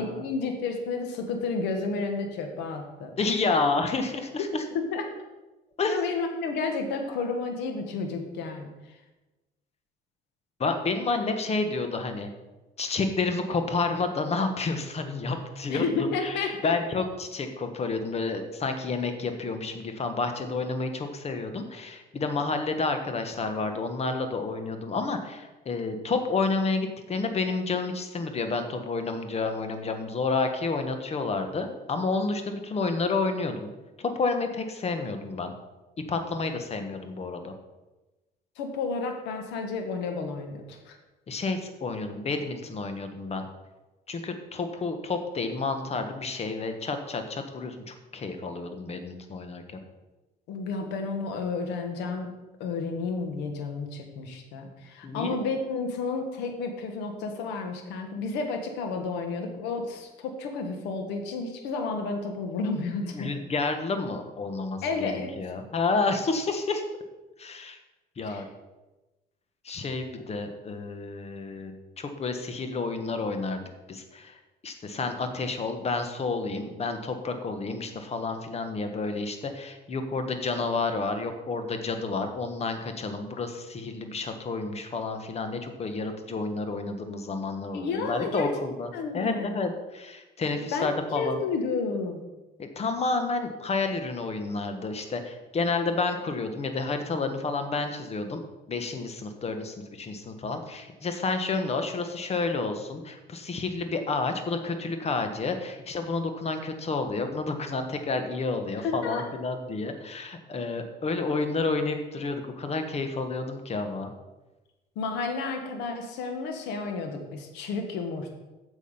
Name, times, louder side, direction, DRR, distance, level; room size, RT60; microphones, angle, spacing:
voice 1, 0.0-3.1 4.7-5.1 5.8-8.7 15.7-16.8 38.6-41.0 50.5-52.3 52.6-63.3 64.8-65.3 68.2-68.4 70.2-70.3 87.7-88.5 88.9-89.6 90.7-92.2 108.8-109.2 114.9-118.3, left 4 dB, 90° left, 5 dB, 1.5 m, -31 dB
voice 2, 3.2-4.6 5.8-6.0 10.6-12.3 12.8-33.7 34.0-35.5 36.1-37.5 41.3-43.5 44.1-49.8 55.0-55.4 63.1-66.8 67.4-67.8 68.2-68.5 69.6-91.4 92.6-98.4 98.7-114.1, left 3 dB, 35° left, 7 dB, 1.3 m, -30 dB
8.4 x 7.2 x 5.6 m, 1.1 s
cardioid pair, 100°, 17 cm